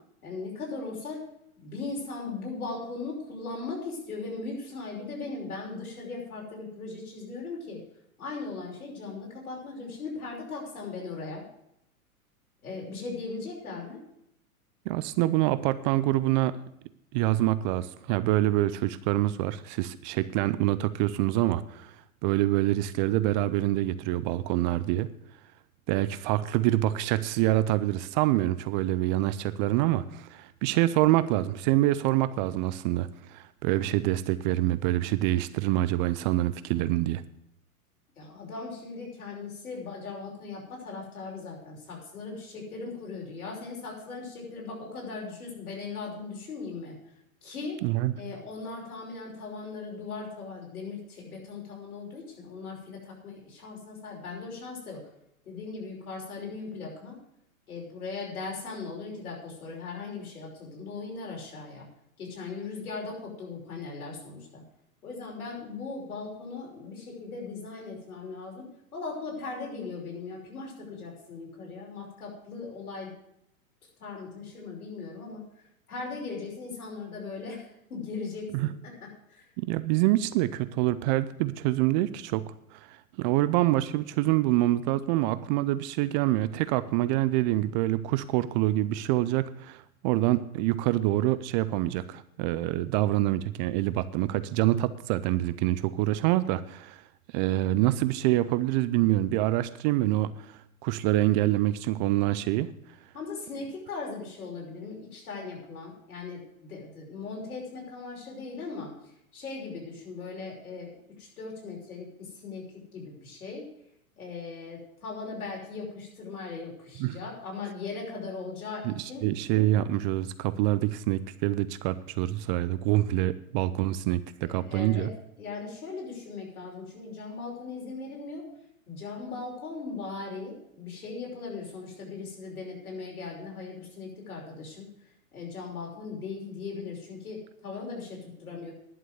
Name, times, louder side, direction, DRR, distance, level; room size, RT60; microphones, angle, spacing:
voice 1, 0.2-1.2 1.6-7.8 8.2-11.4 12.6-14.0 38.2-47.0 47.4-47.8 48.2-55.0 55.4-57.2 57.7-61.9 62.2-64.6 65.0-68.7 68.9-73.1 74.0-75.4 75.9-79.4 103.1-110.9 111.2-112.7 112.9-113.7 114.2-119.3 124.4-125.1 125.4-128.5 128.9-134.9 135.3-138.7, left 4 dB, 80° left, -1 dB, 5.7 m, -38 dB
voice 2, 14.9-16.5 17.1-21.9 22.2-25.1 25.9-37.2 47.8-48.1 78.5-78.7 79.6-82.4 82.7-82.8 83.2-97.0 97.3-100.3 100.8-102.7 117.0-117.2 118.9-125.1, right 15 dB, 35° right, 15 dB, 0.5 m, -26 dB
11.0 x 7.4 x 7.9 m, 0.76 s
hypercardioid pair, 115°, 43 cm